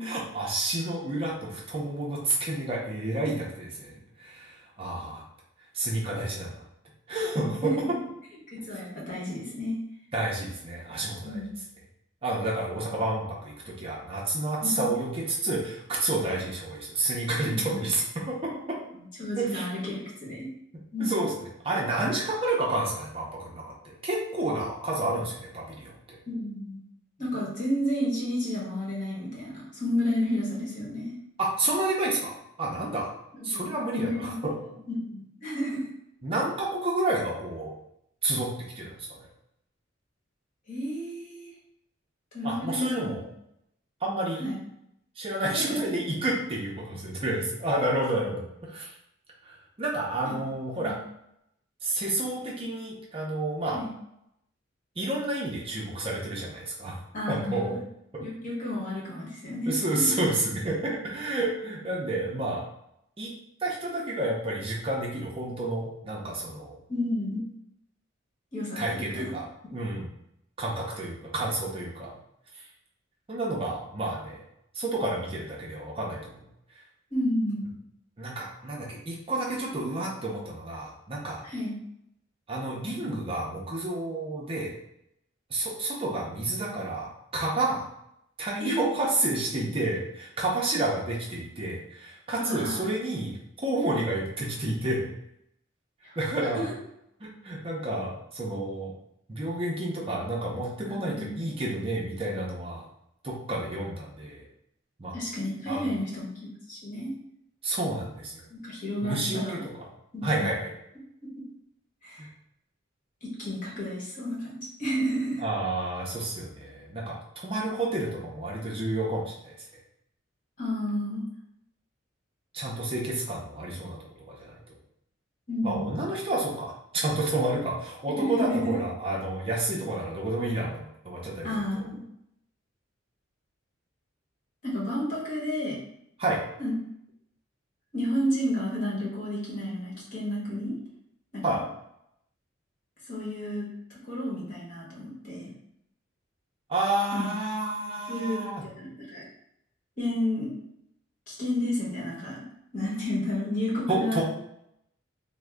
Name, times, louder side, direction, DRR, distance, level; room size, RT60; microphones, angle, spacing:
voice 1, 0.0-5.2 5.7-6.6 7.1-7.7 10.1-11.4 12.2-18.8 19.4-19.6 21.0-21.3 21.6-26.2 31.4-33.1 33.4-34.5 36.2-37.7 38.2-39.2 42.4-43.2 44.0-44.4 45.2-48.9 49.4-51.0 51.8-53.8 55.0-57.0 57.3-57.7 59.7-62.6 63.2-63.3 63.6-66.8 68.8-70.1 70.6-72.1 73.3-74.4 74.7-76.4 78.2-81.4 82.5-84.8 85.5-87.9 88.4-93.4 93.6-95.1 96.2-96.7 97.2-98.9 99.3-102.8 103.2-104.4 105.0-105.1 105.7-105.9 107.6-108.4 109.0-109.7 110.2-110.7 112.2-112.3 115.4-119.6 122.5-124.0 124.3-124.5 125.6-131.5 131.7-131.8 136.2-136.4 141.4-141.6 146.7-148.6 153.9-154.2, right 2 dB, 30° right, -3 dB, 0.6 m, -30 dB
voice 2, 8.5-9.8 11.2-11.5 14.6-14.9 17.4-17.8 19.2-20.5 20.9-21.1 26.3-26.8 27.2-31.2 33.4-34.4 35.0-35.9 40.7-41.5 42.3-43.2 44.4-44.6 45.5-45.9 50.2-50.3 50.8-51.0 53.7-53.9 57.1-57.8 58.2-60.2 66.9-67.5 68.5-69.3 77.1-77.7 81.4-81.8 88.6-88.9 92.4-92.8 96.0-96.7 101.0-101.4 105.1-106.3 106.7-107.1 108.5-109.6 110.1-110.5 111.2-111.4 112.0-112.3 113.2-115.4 120.6-121.3 125.5-126.0 128.2-128.8 131.4-132.0 134.6-135.8 136.6-136.7 137.9-140.8 141.3-141.6 143.0-145.5 147.1-147.3 148.1-149.2 150.0-150.5 151.3-152.4 152.7-154.2, left 1 dB, 45° left, -5 dB, 1.2 m, -31 dB
3.5 x 2.1 x 3.4 m, 0.76 s
head